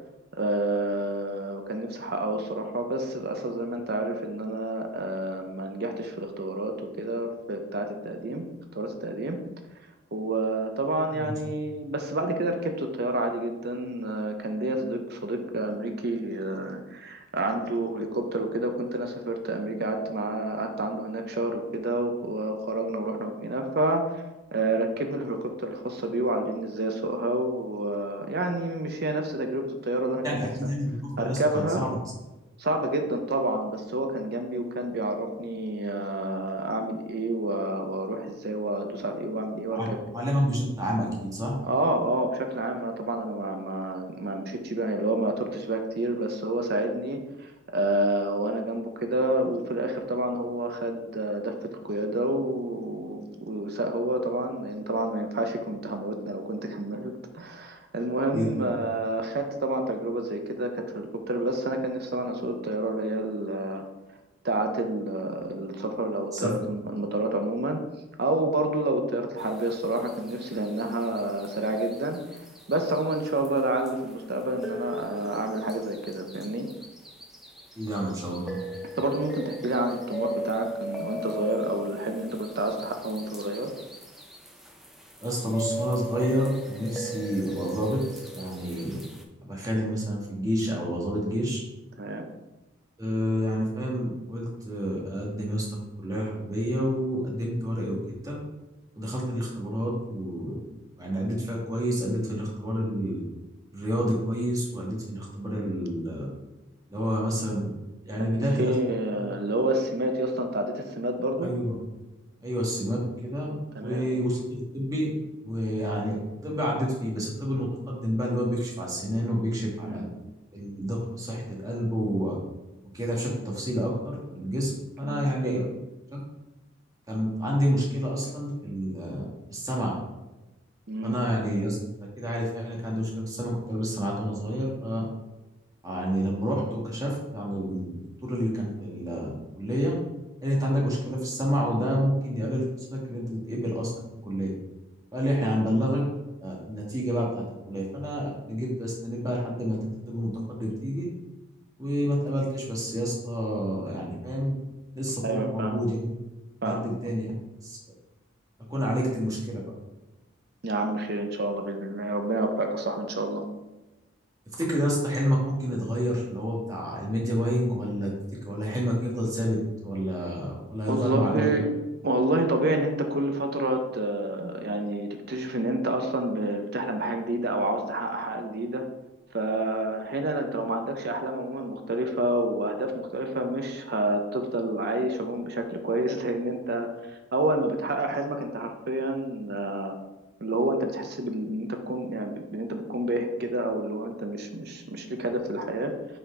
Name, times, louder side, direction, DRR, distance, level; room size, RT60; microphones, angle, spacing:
voice 1, 0.3-8.4 8.7-9.4 10.1-24.2 24.5-30.7 31.2-31.8 32.6-40.0 41.6-63.8 64.4-67.8 68.2-72.2 72.7-76.7 78.9-83.7 92.0-92.3 108.2-111.5 113.7-114.1 119.9-120.3 125.0-125.7 130.9-131.6 145.4-145.6 155.2-155.9 156.6-156.8 160.6-163.4 170.9-171.7 172.0-178.9 179.3-186.9 187.3-189.9 190.4-195.9, right 1 dB, 50° right, 6 dB, 0.7 m, -29 dB
voice 2, 30.2-32.0 39.7-39.9 40.1-41.5 58.3-58.7 66.3-66.5 77.7-78.6 85.2-88.0 88.3-89.0 89.5-91.6 93.0-98.0 98.2-98.4 99.0-100.6 101.0-103.2 103.7-106.3 106.9-107.7 108.0-108.7 109.1-109.3 111.4-111.8 112.4-113.6 113.8-115.1 115.4-116.2 116.4-120.0 120.5-122.4 122.9-124.7 125.0-125.6 126.1-126.2 127.1-129.9 131.0-131.8 132.2-135.0 135.8-137.9 138.2-140.0 140.4-144.5 145.1-146.0 146.4-149.8 150.1-151.1 151.8-154.5 154.9-156.1 156.6-157.3 157.6-157.8 158.7-159.7 164.5-168.1 168.4-171.5, equal, 15° right, -3 dB, 1.4 m, -29 dB
sound 1, 69.4-89.2, right 1 dB, ahead, 0.5 m, -39 dB
5.6 x 4.3 x 4.9 m, 1.0 s
head